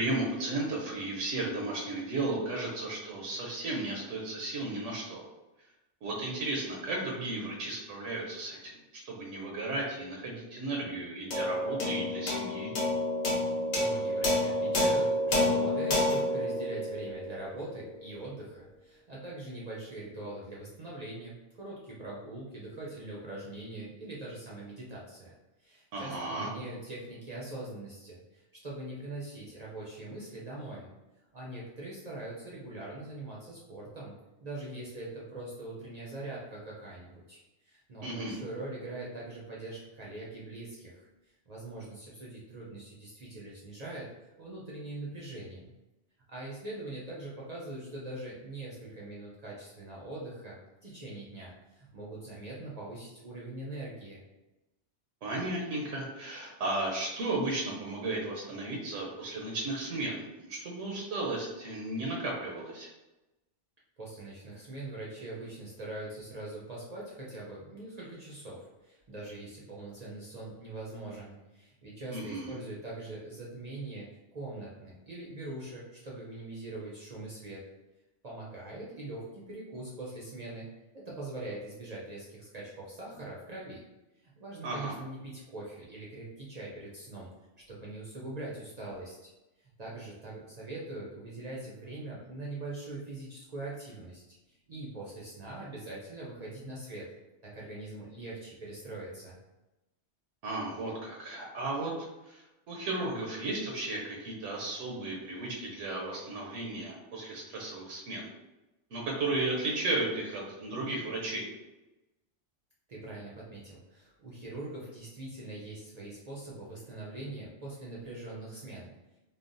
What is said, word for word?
приему пациентов и всех домашних дел кажется, что совсем не остается сил ни на что. Вот интересно, как другие врачи справляются с этим, чтобы не выгорать и находить энергию и для работы, и для семьи? Практика пяти помогает четко разделять время для работы и отдыха, а также небольшие ритуалы для восстановления, короткие прогулки, дыхательные упражнения или даже самая медитация. Часто Ага, применяют техники осознанности, чтобы не приносить рабочие мысли домой. А некоторые стараются регулярно заниматься спортом, даже если это просто утренняя зарядка какая-нибудь. Но мгм, большую роль играет также поддержка коллег и близких. Возможность обсудить трудности действительно снижает внутреннее напряжение. А исследования также показывают, что даже несколько минут качественного отдыха в течение дня могут заметно повысить уровень энергии. понятненько. А что обычно помогает восстановиться после ночных смен, чтобы усталость э, не накапливалась? После ночных смен врачи обычно стараются сразу поспать хотя бы несколько часов, даже если полноценный сон невозможен. Ведь часто Мгм, используют также затмение комнатные или беруши, чтобы минимизировать шум и свет. Помогает и легкий перекус после смены. Это позволяет избежать резких скачков сахара в крови. Важно, ага, конечно, не пить кофе или крепкий чай перед сном, чтобы не усугублять усталость. Также так советуют выделять время на небольшую физическую активность. И после сна обязательно выходить на свет. Так организму легче перестроиться. а, вот как. А вот у хирургов есть вообще какие-то особые привычки для восстановления после стрессовых смен, но которые отличают их от других врачей? Ты правильно подметил. У хирургов действительно есть свои способы восстановления после напряженных смен.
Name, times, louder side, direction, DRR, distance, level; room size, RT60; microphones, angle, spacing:
voice 1, 0.0-5.2 6.0-12.7 25.9-26.5 38.0-38.4 55.2-62.9 72.1-72.6 84.6-85.0 100.4-101.9 102.3-108.3 108.9-111.5, right 2 dB, 85° right, -2 dB, 1.0 m, -34 dB
sound 1, 11.3-17.9, left 1 dB, 70° left, 1.0 m, -29 dB
voice 2, 13.7-30.9 31.3-34.1 34.4-44.1 44.4-45.7 46.3-54.2 64.0-74.1 74.3-77.6 78.2-80.7 80.9-83.8 84.2-87.3 87.6-89.3 89.6-97.1 97.4-99.4 112.9-118.9, right 2 dB, 50° right, -5 dB, 0.5 m, -42 dB
3.3 x 2.0 x 2.5 m, 1.0 s
omnidirectional pair, 1.2 m